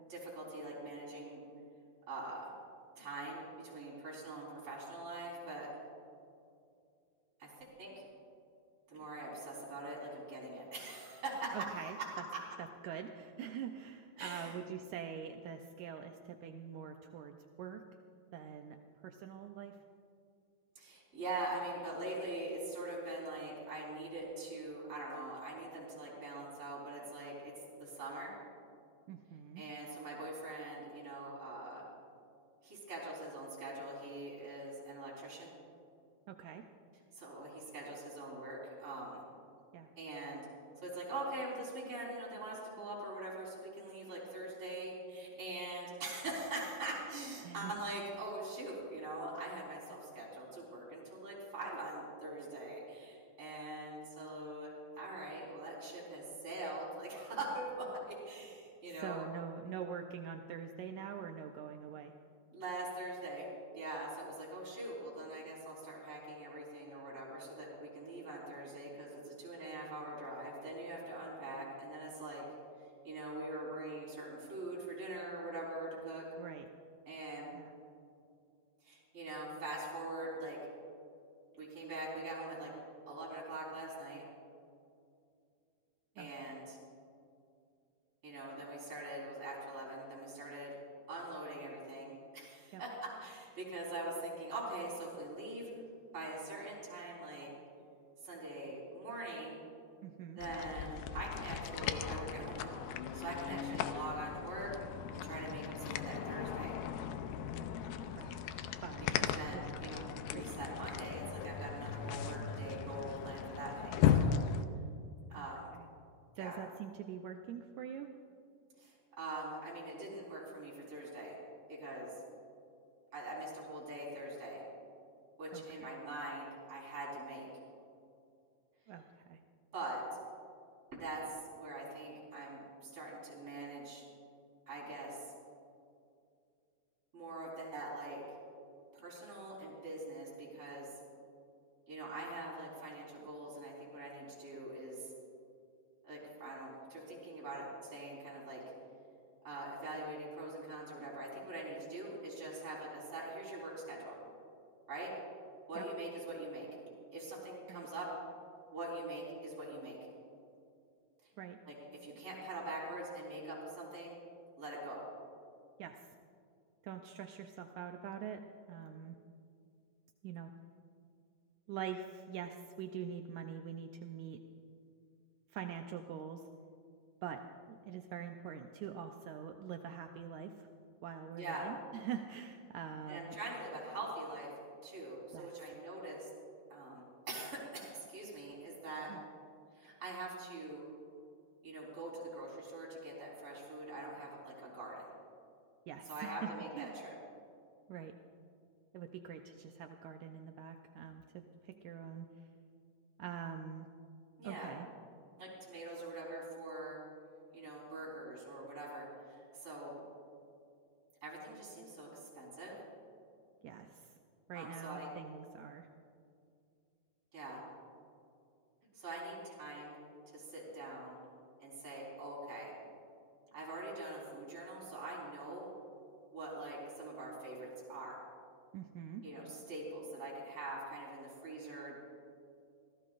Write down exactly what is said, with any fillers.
difficulty like managing uh, time between personal and professional life, but I think, think the more I obsess about it, like I'm getting it. Okay, that's, that's good. uh, would you say the scale is tipping more towards work than personal life? Yeah, I mean, but lately it's sort of been like I need it to, I don't know, I need them to like balance out, but it's like it's the summer. Mm-hmm. And so my boyfriend, you know, uh, he schedules his own schedule. He is an electrician. Okay. So he schedules his own work. Um, yeah. And so it's like, okay, well, this weekend, you know, they want us to go up or whatever, so we can leave like Thursday. And I'm like, oh, shoot, you know, I had myself scheduled to work until like five on Thursday. And so, all right, well, that ship has sailed. Like, how do I, you know. So no, no working on Thursday now or no going away? Last Thursday, yeah, so it was like, oh shoot, well then I guess I'll start packing everything or whatever so that we can leave on Thursday because it's a two and a half hour drive. Then you have to unpack, and then it's like, you know, we were bringing certain food for dinner or whatever to cook. Right. And, you know, fast forward, like, we came back, we got home at like eleven o'clock last night. Okay. And, you know, then we started, it was after eleven, then we started unloading everything. Yep. Because I was thinking, okay, so if we leave by a certain time, like Sunday morning, mm-hmm. then I can actually work. So I can actually log on to work and try to make it so that Thursday. Fine. Because then, you know, reset Monday. It's like I've got another whole work day goal planned for that day. Um, Does yeah. that seem to be working for you? Um, I mean, it didn't work for me for Thursday because I, I missed a whole day Thursday, which okay. in my mind I had to make. Okay. But that's where I think I'm starting to manage, I guess, more of that like personal and business because, you know, I have like financial goals and I think what I need to do is like, I don't know, through thinking about it, saying kind of like, Uh, evaluating pros and cons or whatever. I think what I need to do is just have like a set, here's your work schedule, right? What you make is what you make. If something comes up, what you make is what you make. Right. Like if you can't pedal backwards and make up something, let it go. Yes. Don't stress yourself out about it. Um, you know, life, yes, we do need money. We need to meet financial goals, but it is very important to also live a happy life while we're yeah. living. uh, and I'm trying to live a healthy life too. So yes. which I noticed, um, excuse me, is that I have to, you know, go to the grocery store to get that fresh food. I don't have like a garden. Yes. So I have to make that trip. Right. It would be great to just have a garden in the back um, to pick your own. Um, yeah. Okay. Like tomatoes or whatever for, you know, burgers or whatever. So everything just seems so expensive. Yes. Right um, now, so I, things are. Yeah. So I need time to sit down and say, okay, I've already done a food journal, so I know what, like, some of our favorites are. Mm-hmm. You know, staples that I could have kind of in the freezer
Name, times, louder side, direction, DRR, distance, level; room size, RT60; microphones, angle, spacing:
voice 1, 0.1-1.4 2.1-2.5 3.0-5.7 7.4-7.5 7.8-8.1 8.9-11.6 11.8-12.1 12.3-12.4 14.2-14.5 20.7-27.5 27.8-28.3 29.6-31.8 32.6-35.5 37.1-39.2 40.0-40.5 40.8-59.3 62.5-72.4 73.0-76.3 77.1-77.5 78.8-80.6 81.5-82.7 83.1-84.2 86.1-86.8 88.2-90.7 91.1-95.7 96.1-97.5 98.2-99.6 100.3-102.8 103.1-104.7 105.1-106.7 109.1-110.0 110.3-114.4 115.3-115.7 116.3-116.6 118.8-121.4 121.7-122.1 123.1-124.6 125.4-127.5 129.7-130.0 130.9-134.0 134.7-135.3 137.1-138.2 138.9-140.9 141.9-145.1 146.0-148.6 149.4-154.2 154.9-155.1 155.7-156.7 157.1-158.1 158.7-160.0 161.2-161.3 161.7-161.8 162.0-164.2 164.6-165.0 181.3-181.7 183.1-184.5 184.8-186.3 186.7-189.1 189.7-190.8 191.6-195.0 196.1-197.1 204.4-204.7 205.4-207.0 207.5-209.9 211.2-212.8 214.5-215.1 217.3-217.6 218.9-220.0 220.3-221.2 221.6-222.7 223.5-225.7 226.3-228.2 229.2-231.9, right 2 dB, 40° right, -6 dB, 5.0 m, -43 dB
voice 2, 11.5-12.0 12.6-17.8 18.3-18.8 19.0-19.8 29.1-29.6 36.3-36.6 39.7-39.9 47.4-47.7 59.0-62.1 76.4-76.7 77.5-77.7 86.2-86.3 92.7-92.8 100.0-100.4 103.7-103.8 108.1-108.4 108.8-109.2 109.5-109.7 110.3-110.4 115.3-115.9 116.4-118.1 125.5-125.9 128.9-129.4 155.7-155.8 157.7-157.9 161.4-161.6 165.8-166.1 166.8-168.4 168.7-169.2 170.2-170.5 171.7-174.4 175.5-176.5 177.2-180.7 181.0-183.4 185.3-185.5 189.1-189.2 195.9-196.9 197.9-198.1 198.9-202.5 203.2-203.9 204.4-204.9 213.6-214.1 214.5-215.9 228.7-229.3, right 8 dB, 80° right, 5 dB, 1.7 m, -45 dB
sound 1, 100.4-114.6, left 8 dB, 80° left, 2.2 m, -37 dB
25.5 x 17.0 x 2.5 m, 2.4 s
omnidirectional pair, 3.9 m